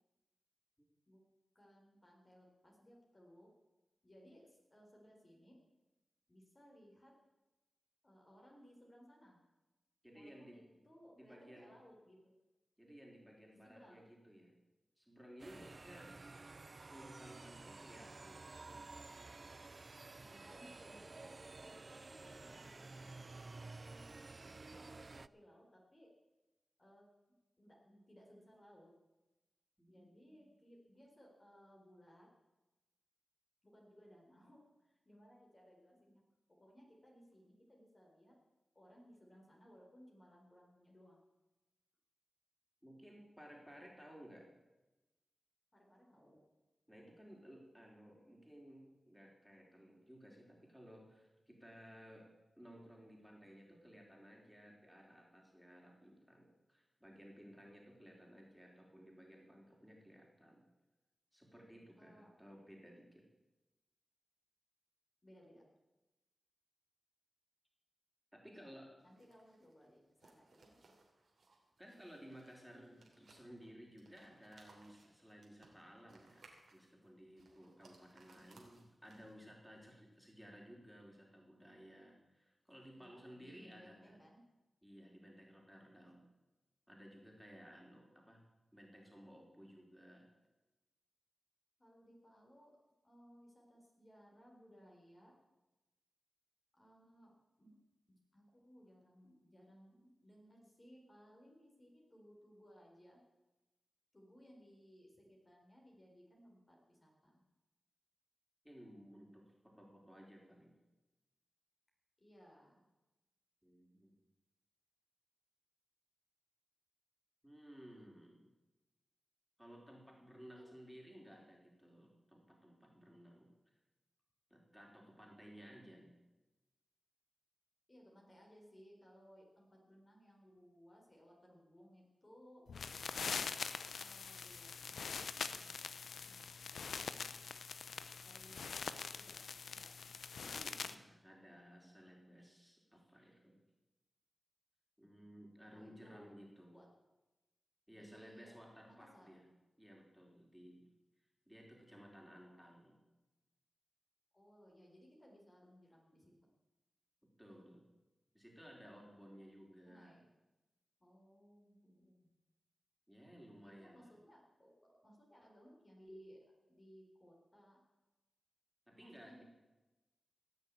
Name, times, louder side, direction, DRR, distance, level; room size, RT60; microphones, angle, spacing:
voice 1, 1.5-3.5 4.0-5.5 6.3-7.1 8.0-9.4 10.1-12.3 13.5-14.0 15.5-16.1 20.2-23.9 24.6-26.1 26.8-27.0 27.6-28.9 29.9-32.3 33.6-36.2 36.5-38.3 38.7-41.2 45.7-46.4 62.0-62.3 65.2-65.6 68.5-68.7 69.0-71.0 82.9-84.4 91.8-92.8 93.0-95.4 96.7-97.7 98.1-103.2 104.1-107.4 112.2-112.9 120.5-120.7 127.9-132.6 134.0-135.0 136.2-136.5 138.2-139.9 145.7-146.3 146.7-146.9 147.9-148.5 148.8-149.5 152.4-152.7 154.3-156.5 159.8-160.3 161.0-162.3 163.6-166.4 166.7-167.8 168.9-169.4, equal, 35° left, -1 dB, 4.2 m, -62 dB
voice 2, 10.0-10.6 11.2-11.7 12.8-14.5 15.0-16.1 16.9-18.6 24.4-24.6 29.8-30.4 42.8-44.5 46.9-52.2 52.6-60.6 61.3-63.2 68.3-68.9 71.8-84.2 84.8-86.2 86.9-88.4 88.7-90.2 108.6-110.7 113.6-114.2 117.4-118.5 119.6-123.5 124.5-126.1 133.1-133.5 135.4-136.1 140.4-143.6 145.0-146.7 147.9-149.5 149.8-150.9 151.5-153.0 157.4-157.9 158.3-160.1 163.1-164.1 168.9-169.4, equal, ahead, -1 dB, 4.3 m, -57 dB
industrial noise background atmosphere, 15.4-25.3, right 3 dB, 50° right, 0.4 m, -52 dB
Cardboard Box, 69.0-79.5, right 3 dB, 80° right, 2.8 m, -67 dB
sound 1, 132.7-141.0, left 5 dB, 90° left, 0.6 m, -44 dB
17.5 x 6.7 x 8.5 m, 1.1 s
cardioid pair, 50°, 0 cm